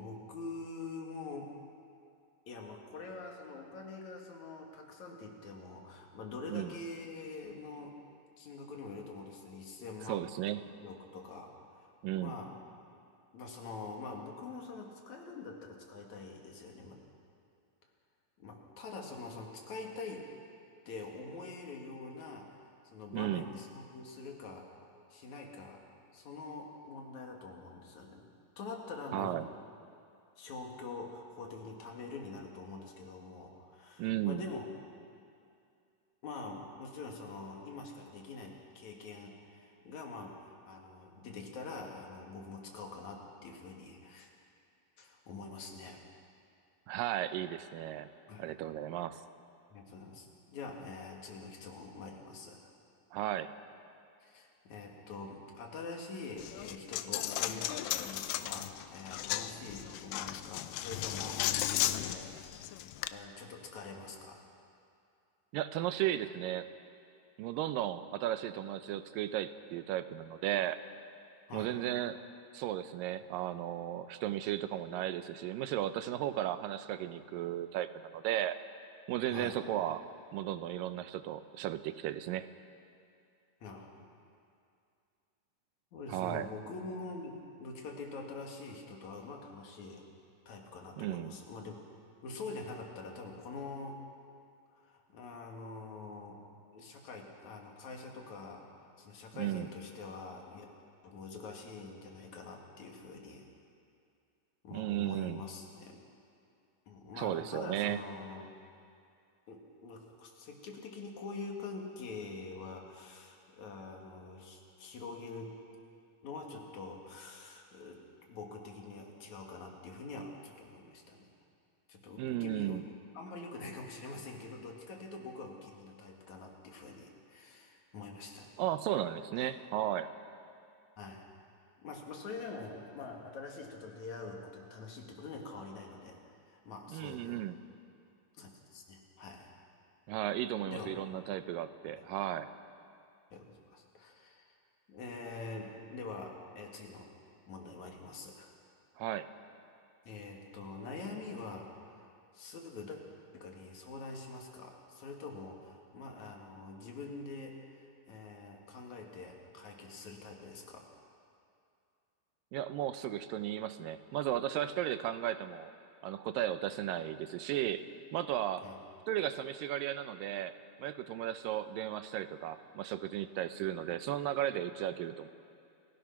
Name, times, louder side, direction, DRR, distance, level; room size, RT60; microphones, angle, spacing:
voice 1, 0.0-1.5 2.5-8.0 8.4-10.5 10.8-12.5 13.3-17.0 18.4-20.3 20.9-22.6 22.8-24.8 25.1-25.8 26.1-29.4 30.4-34.7 36.2-44.3 45.0-46.0 48.3-48.5 49.7-52.7 54.2-62.3 63.1-64.4 71.5-71.7 79.3-79.6 83.6-84.1 85.9-87.3 87.6-90.1 90.5-91.7 92.2-94.0 94.7-96.4 96.7-100.7 101.0-103.5 104.6-106.0 106.9-108.5 109.5-115.5 116.2-118.0 118.3-121.3 121.9-128.5 129.4-129.5 131.0-131.3 131.8-137.4 138.4-139.5 140.6-141.0 141.9-142.0 143.3-144.5 144.9-147.1 147.4-148.5 150.0-151.7 151.9-152.0 152.3-153.0 153.3-160.8 168.6-168.8, left 3 dB, 60° left, 1 dB, 3.3 m, -45 dB
voice 2, 10.1-10.6 12.0-12.4 23.1-23.5 29.1-29.5 34.0-34.4 46.9-48.1 48.4-49.2 53.1-53.5 65.5-66.7 67.4-70.8 71.5-72.2 72.5-78.6 79.1-80.0 80.3-82.5 86.1-86.5 91.0-91.4 99.3-99.7 104.7-105.4 107.2-108.0 122.2-122.8 128.6-130.1 136.9-137.6 140.1-142.5 149.0-149.3 162.5-165.7 166.0-167.8 168.1-168.6 169.1-170.5 170.8-175.3, right 12 dB, 85° right, 11 dB, 2.5 m, -35 dB
Coin (dropping), 56.4-63.1, left 13 dB, 85° left, 2.3 m, -35 dB
28.5 x 16.5 x 5.9 m, 2.4 s
omnidirectional pair, 3.9 m